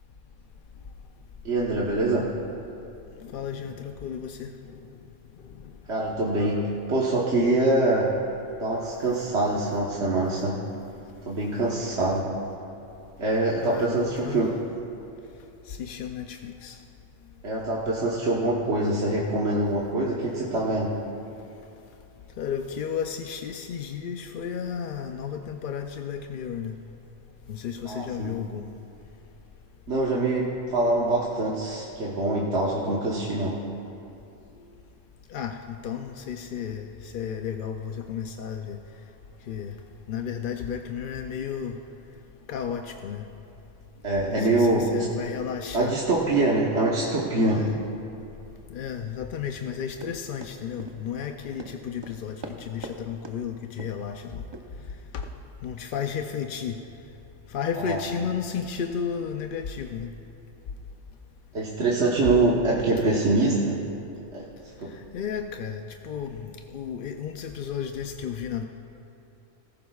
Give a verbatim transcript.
E André, beleza? Fala, Jean, tranquilo, e você? Cara, tô bem. Pô, só queria dar uma descansada esse final de semana, sabe? Tô bem cansado. É, eu tava pensando em assistir um filme. Assisti no Netflix. É, eu tava pensando em assistir alguma coisa. Você recomenda alguma coisa? O que que você tá vendo? Cara, o que eu assisti esses dias foi a nova temporada de Black Mirror, né? Não sei se você já Nossa, viu algum. não, já me falaram bastante que é bom e tal, só que eu nunca assisti não. Ah, então não sei se, se é legal você começar a ver. Porque, na verdade, Black Mirror é meio caótico, né? É, Não é sei se meio você vai a relaxar. distopia, né? É uma distopia. É, exatamente, mas é estressante, entendeu? Não é aquele tipo de episódio que te deixa tranquilo, que te relaxa. Não, não te faz refletir. Faz refletir, mas no sentido negativo, né? É estressante no. É porque é pessimista? É, desculpa. É, cara, tipo, o- um dos episódios desse que eu vi na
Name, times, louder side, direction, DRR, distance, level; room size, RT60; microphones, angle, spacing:
voice 1, 1.4-2.3 5.9-8.1 8.6-10.6 11.3-12.3 13.2-14.5 17.4-20.9 27.8-28.3 29.9-33.6 44.0-45.1 45.7-47.7 57.9-58.0 61.5-63.8 64.3-64.4 64.8-64.9, right 2 dB, 60° right, -5 dB, 1.4 m, -24 dB
voice 2, 3.2-4.8 5.6-5.7 13.5-14.5 15.7-16.8 22.4-26.8 27.5-28.8 35.3-38.8 39.5-39.8 40.1-41.8 42.5-43.3 44.3-46.0 47.5-47.8 48.7-54.4 55.1-55.2 55.6-56.8 57.5-60.1 64.9-68.6, left 7 dB, 60° left, 5 dB, 0.6 m, -33 dB
Run, 50.0-53.0 53.2-53.4 53.8-54.0 54.5-54.7 55.2-55.3, right 2 dB, 25° right, 0.6 m, -41 dB
18.5 x 15.5 x 2.4 m, 2.9 s
omnidirectional pair, 1.3 m